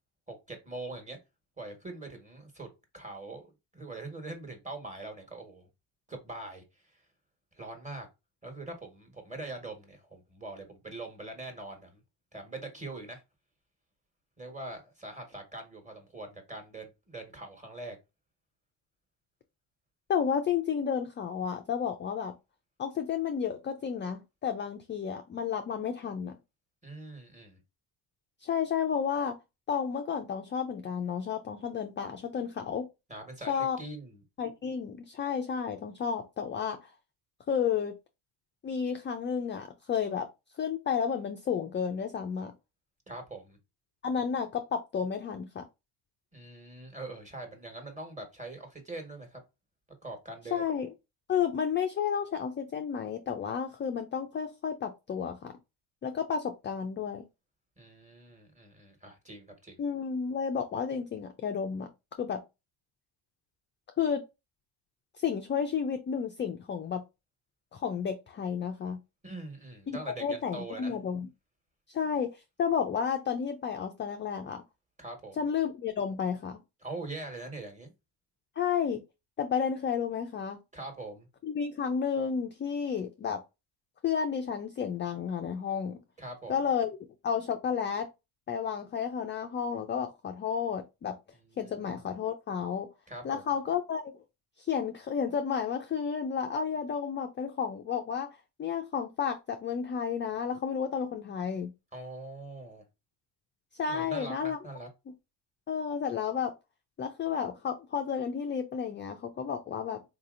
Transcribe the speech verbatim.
หกเจ็ดโมงอย่างเงี้ยกว่าจะขึ้นไปถึงสุดเขาคือกว่าจะขึ้นไปถึงเป้าหมายเราเนี่ยก็โอ้โหเกือบบ่ายร้อนมากแล้วคือถ้าผมผมไม่ได้ยาดมเนี่ยผมผมบอกเลยผมเป็นลมไปแล้วแน่นอนนะแถมเป็นตะคริวอีกนะเรียกว่าสาหัสสากันอยู่พอสมควรกับการเดินเดินเขาครั้งแรกแต่ว่าจริงๆเดินเขาอ่ะจะบอกว่าแบบออกซิเจนมันเยอะก็จริงนะแต่บางทีอ่ะมันรับมาไม่ทันอ่ะอืมอืมใช่ใช่เพราะว่าตองเมื่อก่อนตองชอบเหมือนกันน้องชอบตองชอบเดินป่าชอบเดินเขานะเป็นสายชอบเทคกิ้งไฮกิ้งใช่ใช่ต้องชอบแต่ว่าคือมีครั้งหนึ่งอ่ะเคยแบบขึ้นไปแล้วเหมือนมันสูงเกินด้วยซ้ำอ่ะครับผมอันนั้นน่ะก็ปรับตัวไม่ทันค่ะอืมเออเออใช่มันอย่างนั้นมันต้องแบบใช้ออกซิเจนด้วยไหมครับประกอบการเดิใช่นคือมันไม่ใช่ต้องใช้ออกซิเจนไหมแต่ว่าคือมันต้องค่อยๆปรับตัวค่ะแล้วก็ประสบการณ์ด้วย อืมอืมอืมอ่ะจริงครับจริงอืมเลยบอกว่าจริงๆอ่ะยาดมอ่ะคือแบบคือสิ่งช่วยชีวิตหนึ่งสิ่งของแบบของเด็กไทยนะคะอืมอืมอยู่ตั้งแต่ประเทศไหนเด็กยันโตเลยนะก็ต้องยาดมใช่จะบอกว่าตอนที่ไปออสเตรเลียแรกๆอ่ะครับผมฉันลืมยาดมไปค่ะโอ้แย่เลยนะเนี่ยอย่างนี้ใช่แต่ประเด็นเคยรู้ไหมคะครับผมคือมีครั้งหนึ่งที่แบบเพื่อนดิฉันเสียงดังค่ะในห้องครับผมก็เลยเอาช็อกโกแลตไปวางให้เขาหน้าห้องแล้วก็บอกขอโทษแบบอืเขียนจดหมายขอมโทษเขาครับผมแล้วเขาก็เลยเขียนเขียนจดหมายมาคืนแล้วเอายาดมมาเป็นของบอกว่าเนี่ยของฝากจากเมืองไทยนะแล้วเขาไม่รู้ว่าตอนเป็นคนไทยอ๋อใช่เออน่ารักน่ารัก นะน่ารักเออเสร็จแล้วแบบแล้วคือแบบเขาพอเจอกันที่ลิฟต์อะไรเงี้ยเขาก็บอกว่าแบบ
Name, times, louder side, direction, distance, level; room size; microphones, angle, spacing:
voice 1, 0.3-1.2 1.6-2.7 2.9-5.7 6.1-7.0 7.5-8.1 8.4-12.0 12.3-13.2 14.4-18.0 26.8-27.6 33.1-34.2 43.1-43.6 46.3-49.4 50.0-50.6 57.8-59.8 69.2-71.0 75.0-75.4 76.8-77.9 80.7-81.3 86.2-86.6 91.4-91.7 93.1-93.4 101.9-102.8 103.9-104.9, right 2 dB, 15° right, 1.3 m, -43 dB
voice 2, 20.1-22.3 22.8-26.4 28.4-29.4 29.7-32.9 33.5-33.8 34.4-36.9 37.5-38.0 38.6-40.3 40.6-42.5 44.0-45.7 50.5-50.9 51.3-55.5 56.0-57.2 59.8-61.9 62.2-62.4 64.0-64.2 65.2-67.0 67.7-69.0 69.9-71.3 71.9-74.6 75.4-76.6 78.6-79.0 79.4-80.6 81.4-83.4 84.0-86.0 86.5-87.0 87.2-88.1 88.5-91.2 91.6-92.9 93.2-94.1 94.6-98.3 98.6-101.7 103.8-104.6 105.7-106.5 107.0-110.0, left 7 dB, 25° left, 0.3 m, -31 dB
4.0 x 2.7 x 2.5 m
cardioid pair, 100°, 49 cm